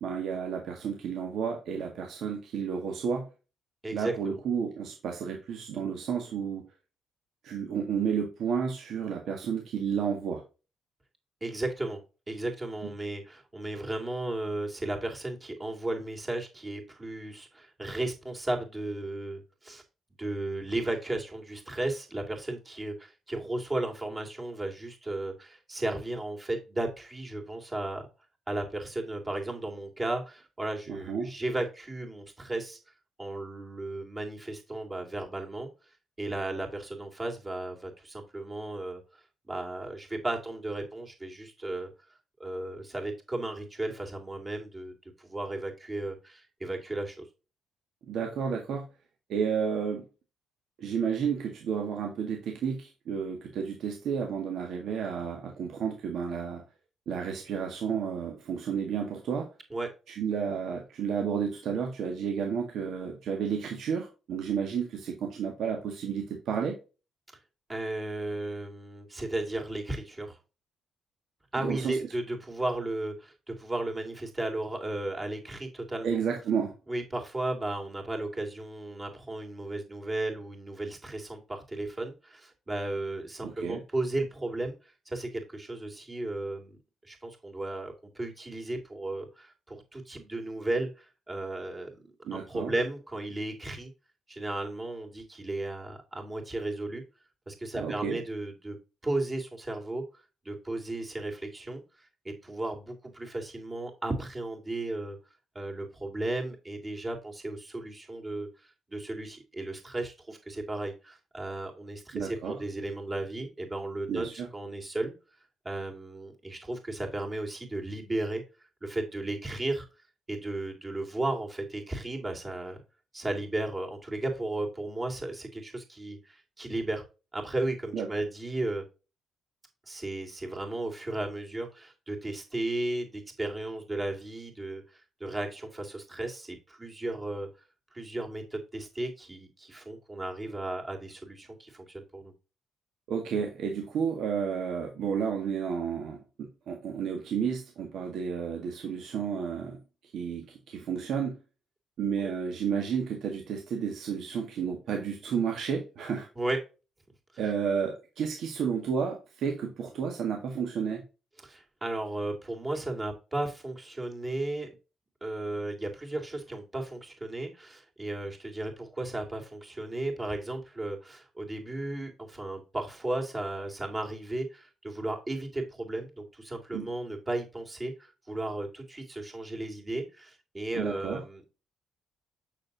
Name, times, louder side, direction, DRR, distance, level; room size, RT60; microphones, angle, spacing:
voice 1, 0.0-3.3 3.9-6.7 7.4-10.4 30.9-31.3 48.1-48.9 49.3-50.1 50.8-56.6 57.1-59.5 60.1-66.8 71.5-72.0 76.0-76.7 83.4-83.8 92.2-92.7 97.7-98.2 112.1-112.6 114.1-114.5 127.9-128.1 143.1-149.8 150.1-151.4 152.0-156.3 157.4-161.0 176.7-176.9 180.7-181.2, right 7 dB, 70° right, 1 dB, 1.8 m, -31 dB
voice 2, 3.8-4.4 11.4-12.0 12.3-19.8 20.2-28.1 28.5-32.8 33.2-35.7 36.2-39.0 39.5-41.9 42.4-44.9 45.2-47.2 59.7-59.9 67.7-70.4 71.5-76.1 76.9-84.7 85.1-86.8 87.1-93.9 94.3-97.0 97.5-98.8 99.0-100.0 100.4-101.8 102.2-105.2 105.5-114.3 114.5-115.1 115.6-118.4 118.8-119.9 120.3-122.8 123.1-127.0 127.3-128.8 129.9-134.8 135.2-137.5 137.9-142.3 152.2-152.3 156.4-156.6 161.4-164.7 165.2-181.5, right 2 dB, 25° right, 2 dB, 3.0 m, -35 dB
6.9 x 6.5 x 2.7 m, 0.30 s
cardioid pair, 90°, 0 cm